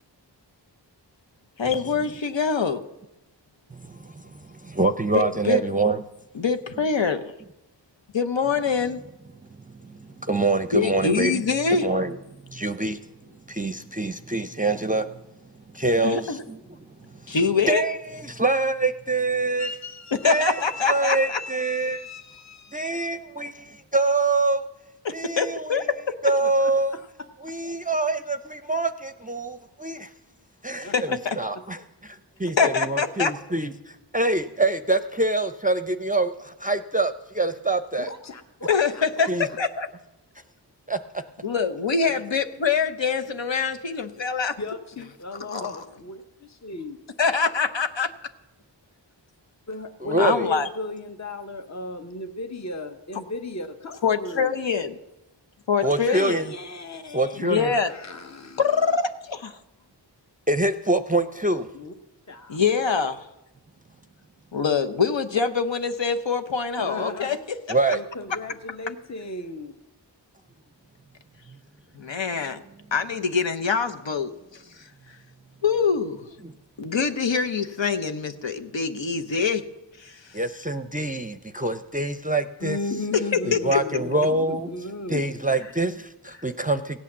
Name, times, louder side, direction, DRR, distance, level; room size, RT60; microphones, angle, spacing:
voice 1, 1.6-2.8 5.1-5.6 6.3-7.2 8.1-9.0 10.7-11.9 16.0-16.4 17.3-17.8 20.2-21.4 25.0-26.1 30.9-31.4 32.6-33.3 38.7-39.9 41.4-44.6 45.5-45.6 47.2-48.1 50.2-50.7 54.0-55.0 55.7-56.4 57.4-57.9 58.6-59.6 62.5-63.2 64.5-68.0 71.9-72.6 72.9-74.6 75.6-76.3 76.8-79.6 80.0-80.4 83.5-83.8, left 5 dB, 80° left, 9 dB, 0.9 m, -24 dB
voice 2, 3.7-6.0 9.5-11.4 11.8-13.1 13.5-15.1 15.7-16.8 17.1-17.4 17.7-19.7 20.2-20.6 20.9-22.0 22.7-24.6 25.1-25.8 26.2-27.0 27.4-30.1 30.6-31.8 32.4-38.1 39.3-39.5 40.9-41.2 50.0-50.5 55.8-56.5 57.1-57.7 60.5-61.7 67.7-68.0 76.4-76.5 80.3-82.8 83.4-84.7 85.1-87.0, right 2 dB, 20° right, 9 dB, 0.5 m, -25 dB
voice 3, 19.6-23.1 26.4-27.0 30.8-30.9 38.0-39.5 44.6-47.0 49.7-54.6 55.8-58.6 61.7-61.9 62.3-62.6 66.8-67.4 67.9-69.7 82.6-85.2, left 2 dB, 40° left, 7 dB, 0.9 m, -36 dB
16.5 x 8.4 x 7.3 m, 0.94 s
wide cardioid pair, 55°, 44 cm